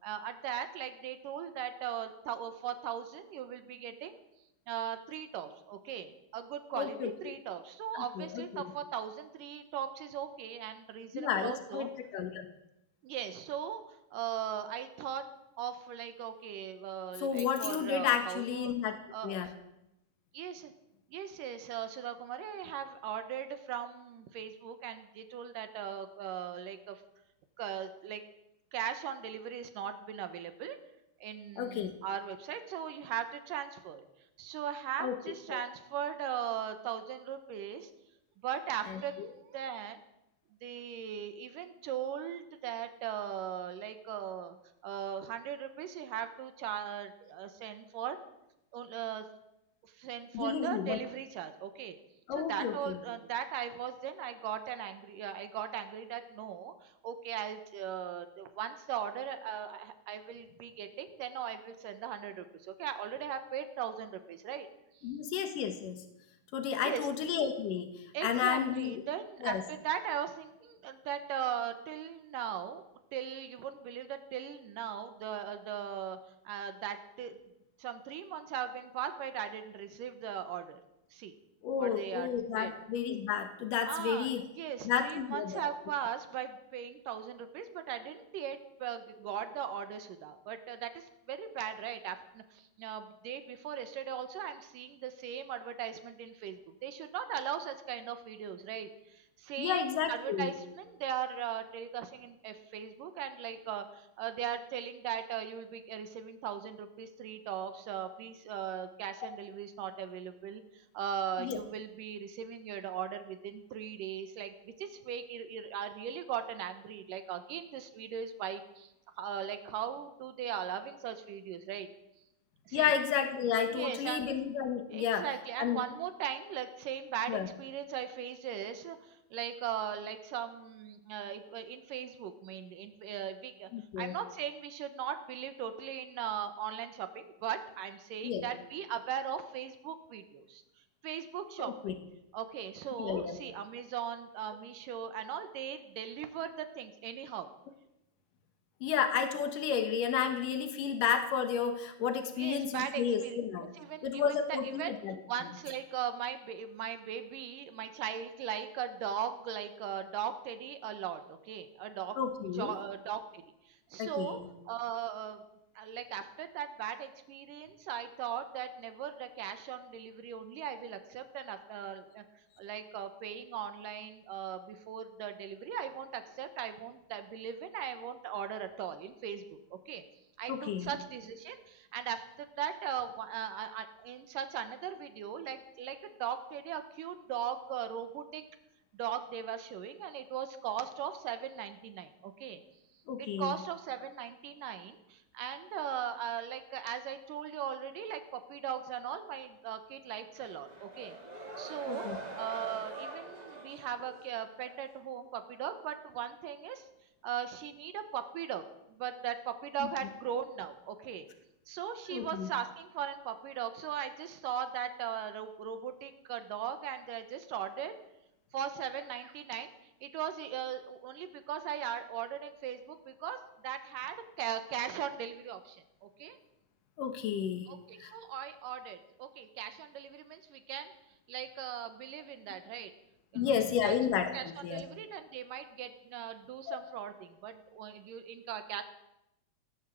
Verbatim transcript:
Uh, at that, like they told that uh, thou- for thousand you will be getting uh, three tops. Okay, a good Okay, quality okay. three tops. So Okay, obviously, the, okay. for thousand three tops is okay and reasonable Yeah, it's quite also. better. Yeah. Yes. So uh, I thought of like, okay, uh, So like what for you did uh, how actually to in that? uh, Yeah. yes, yes, yes. Uh, Sudha Kumari, I have ordered from Facebook, and they told that uh, uh like of uh, like cash on delivery is not been available in Okay. our website, so you have to transfer. So I have Okay. just transferred uh, thousand rupees, but after Okay. that they even told that uh, like uh, uh, hundred rupees you have to char- uh, send for uh, send for the Delivery. What? delivery charge. Okay, so Oh, okay, that all okay. uh, that I was, then I got an angry uh, I got angry that no, okay, I'll uh, the, once the order uh, I, I will be getting, then I will send the hundred rupees. Okay, I already have paid thousand rupees, right? Yes, yes, yes, yes. Totally, I Yes, totally agree. And I'm exactly. Then after yes. that, I was thinking uh, that uh, till now, till you won't believe that till now, the the uh, that uh, some three months have been passed, but I didn't receive the order. See what Oh, they are oh, that's did. very bad. That's Ah, very yes, bad three to hear months have that. passed by paying thousand rupees, but I didn't yet uh, g- got the order, Sudha. But uh, that is very bad, right? After uh, day before yesterday, also I'm seeing the same advertisement in Facebook. They should not allow such kind of videos, right? Yeah, Same exactly. advertisement they are uh, telecasting in uh, Facebook, and like uh, uh, they are telling that uh, you will be receiving thousand rupees, three tops. Uh, please, uh, cash and delivery is not available. Uh, Yes. you will be receiving your order within three days, like, which is fake. It, it, I really gotten angry, like, again this video is why uh, like how do they allowing such videos, right? Yeah, See. exactly. I Yes, totally and believe and yeah. exactly. And And one more time, like same bad yeah. experience I faced is like uh like some uh, it, uh, in Facebook mainly. In uh, we, uh, I'm Okay. not saying we should not believe totally in uh, online shopping, but I'm saying Yes. that be aware of Facebook videos, Facebook shopping. Okay. Okay, Yeah, so yeah. see, Amazon, uh, Meesho, and all, they deliver the things anyhow. Yeah, I totally agree, and I really feel bad for your what Yes, experience you bad faced. experience. You know, Even it was even a the totally even bad once experience. like uh, my ba- my baby, my child like a dog, like a dog teddy a lot. Okay, a dog jo- Okay, uh, dog teddy. So okay, uh, uh, like after that bad experience, I thought that never the cash on delivery only I will accept, and after uh, like uh, paying online uh, before the delivery I won't accept. I won't uh, believe in. I won't order at all in Facebook. Okay, I took okay, such decision. And after that uh, wa- uh, uh, uh, in such another video, like like a dog teddy, a cute dog, uh, robotic dog they were showing, and it was cost of seven ninety-nine. Okay, it okay. cost of seven ninety-nine. And uh, uh, like uh, as I told you already, like puppy dogs and all, my uh, kid likes a lot. Okay, so Okay. uh, even we have a ca- pet at home, puppy dog, but one thing is uh, she need a puppy dog, but that puppy dog had grown now. Okay, so she was Okay. asking for a puppy dog, so I just saw that uh, ro- robotic uh, dog, and I just ordered for seven ninety-nine. It was uh, only because I ar- ordered in Facebook, because that had ca- cash on delivery option. Okay, Okay. okay, so I ordered. Okay, cash on delivery means we can like uh, believe in that, right? You know, if Yes, yeah, they in expect that cash sense, on yeah. delivery, then they might get uh, do some fraud thing. But uh, you- in ca- cash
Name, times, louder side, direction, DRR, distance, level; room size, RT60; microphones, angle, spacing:
voice 1, 0.0-4.2 4.7-11.9 13.0-13.8 14.1-15.3 15.6-18.7 19.1-19.5 20.3-20.7 21.1-27.0 27.6-28.2 28.7-30.8 31.2-34.0 34.4-37.9 38.4-40.0 40.6-44.6 44.8-48.2 48.7-49.3 50.0-52.0 52.3-64.7 65.0-65.1 66.8-67.1 68.1-72.8 73.1-76.2 76.5-77.4 77.8-80.8 81.1-81.3 81.8-82.3 82.6-82.7 83.9-121.9 122.7-122.9 123.7-124.3 124.9-133.7 134.0-140.6 141.0-142.0 142.3-147.5 152.4-155.0 155.3-162.2 162.5-164.4 164.7-165.4 165.8-172.2 172.6-179.4 179.7-180.0 180.4-188.4 188.9-192.6 193.2-201.2 201.6-206.9 207.2-208.6 208.9-211.3 211.7-218.0 218.5-219.7 220.0-226.4 227.7-230.9 231.3-232.9 233.3-233.5 233.8-234.0 234.3-238.8, right 9 dB, 85° right, 9 dB, 2.8 m, -39 dB
voice 2, 6.7-7.4 8.2-8.7 11.1-12.5 17.2-18.9 19.2-19.5 31.6-31.9 35.0-35.2 35.5-35.6 38.9-39.3 50.3-51.0 52.3-53.0 65.0-66.0 66.5-67.9 68.2-68.9 69.4-69.6 81.6-84.4 84.8-85.7 99.6-100.5 111.4-111.6 122.7-125.2 125.6-125.8 127.3-127.5 133.7-134.1 138.2-138.5 141.6-141.9 143.0-143.4 148.8-153.7 154.0-155.2 162.2-162.7 164.0-164.4 180.5-180.9 193.1-193.5 201.9-202.2 212.1-212.5 227.0-227.7 228.0-228.1 233.3-234.3 234.6-234.8 236.7-236.8, left 8 dB, 80° left, 6 dB, 3.0 m, -32 dB
sound 1, 200.3-204.8, right 2 dB, 40° right, 0.5 m, -44 dB
18.0 x 10.5 x 7.5 m, 0.86 s
omnidirectional pair, 3.8 m